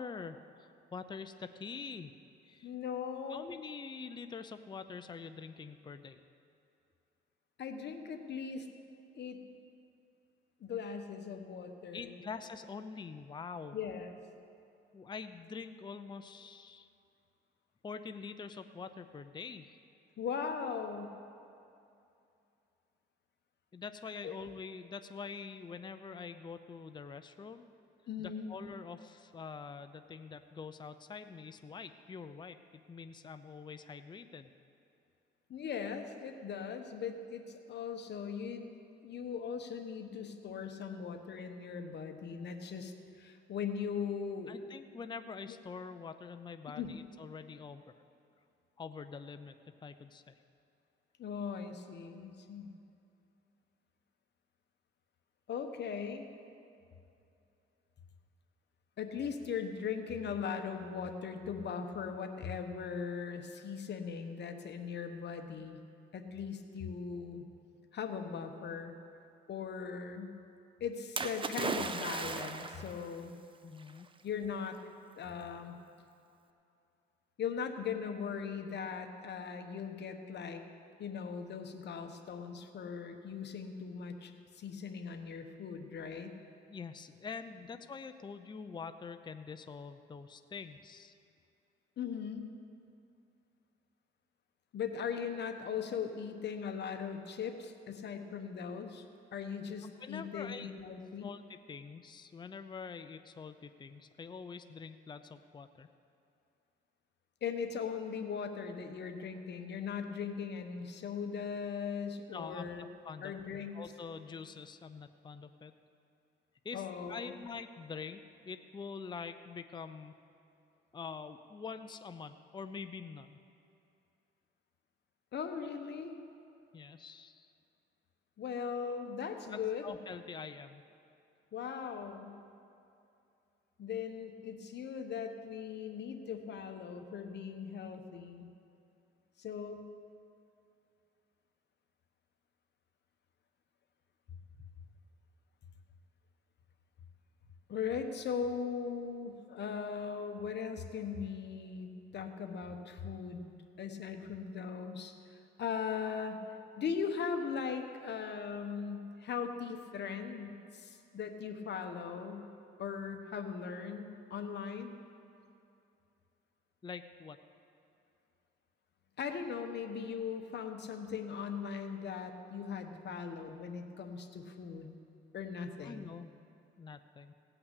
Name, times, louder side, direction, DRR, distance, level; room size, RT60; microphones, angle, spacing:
voice 1, 0.0-2.2 2.5-2.7 3.3-6.2 11.9-13.8 14.9-16.9 17.8-19.8 23.7-27.7 28.2-34.5 44.5-47.8 48.8-49.6 49.8-50.4 73.6-74.1 86.7-91.1 100.0-100.7 101.2-105.9 112.3-113.3 113.7-115.7 116.6-120.2 120.9-123.4 126.7-127.5 129.5-130.8 166.8-167.4 175.8-176.3 176.8-177.3, left 5 dB, 20° left, 9 dB, 0.5 m, -45 dB
voice 2, 2.6-3.5 7.6-8.7 9.1-9.4 10.6-12.3 13.7-14.2 20.2-21.1 24.2-24.3 28.1-28.6 35.5-38.7 39.0-44.5 46.8-46.9 51.2-52.7 55.5-56.3 59.0-65.8 66.1-67.4 67.9-68.9 69.5-70.4 70.8-73.4 74.2-74.8 75.2-75.8 77.4-80.6 81.0-86.3 92.0-92.5 94.7-99.0 99.3-101.3 107.4-112.9 113.2-113.8 116.7-117.3 125.3-126.2 128.4-129.8 131.5-132.4 133.8-138.5 139.4-139.8 147.7-153.5 153.8-155.1 155.6-156.5 156.8-162.5 162.8-164.9 169.2-174.9 175.3-176.1, left 6 dB, 60° left, 6 dB, 1.2 m, -39 dB
Splash splatter, 71.2-73.0 73.9-74.0, right 4 dB, 25° right, 0.7 m, -36 dB
17.0 x 5.8 x 8.3 m, 2.6 s
cardioid pair, 90°, 20 cm